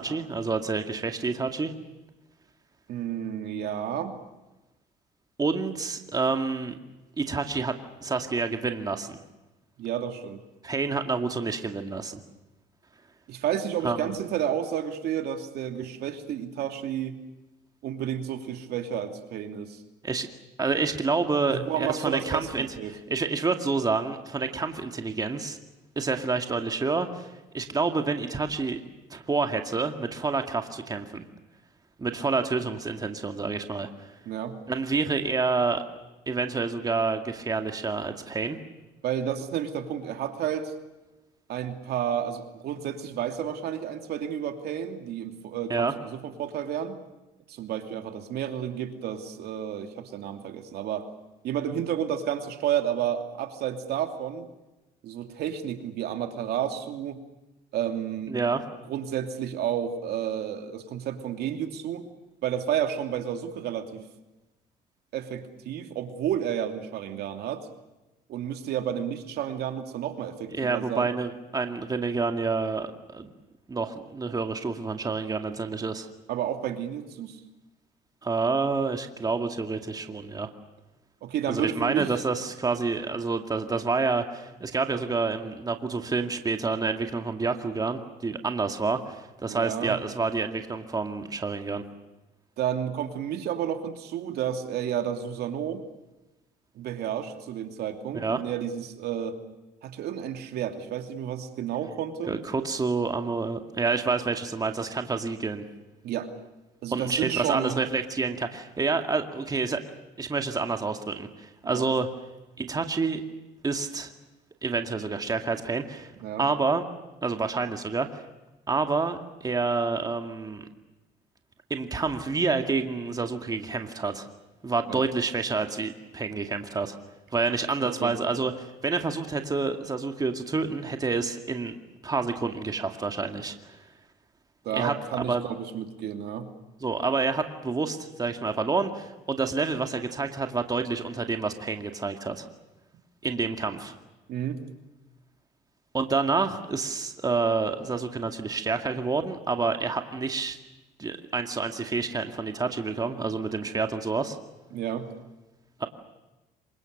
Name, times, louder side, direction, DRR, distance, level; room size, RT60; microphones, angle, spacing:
voice 1, 0.0-1.7 5.4-6.8 7.2-9.2 10.6-12.2 13.8-14.0 20.0-20.3 20.6-25.6 26.0-28.8 29.1-31.2 32.0-34.1 34.7-35.8 36.3-38.6 45.7-45.9 58.3-58.6 70.6-73.3 73.7-76.1 78.2-80.5 81.5-91.8 98.1-98.4 102.3-105.6 106.9-109.8 110.2-112.1 112.6-113.2 113.6-114.1 114.6-116.1 116.4-116.8 117.2-118.2 118.7-120.6 121.7-124.3 124.6-127.0 127.3-131.7 132.0-133.8 134.7-135.4 136.8-142.5 143.2-143.9 145.9-150.6 151.0-154.4 155.8-155.9, right 4 dB, 20° right, 5 dB, 2.3 m, -28 dB
voice 2, 2.9-4.1 9.8-10.4 13.3-17.2 17.8-19.8 21.5-22.9 34.3-34.6 39.0-40.7 41.5-47.0 47.5-51.1 51.4-54.5 55.0-57.2 57.7-58.4 58.9-62.1 62.4-64.0 65.1-67.7 68.3-71.1 76.3-77.4 81.2-82.1 89.5-90.0 92.6-95.8 96.7-99.4 99.8-102.4 106.0-106.3 106.8-107.8 111.7-111.9 116.2-116.4 124.9-125.0 127.8-128.2 134.6-136.5 144.3-144.6 154.7-155.1, right 9 dB, 70° right, 6 dB, 2.8 m, -31 dB
27.5 x 25.0 x 6.7 m, 1.0 s
cardioid pair, 110°, 17 cm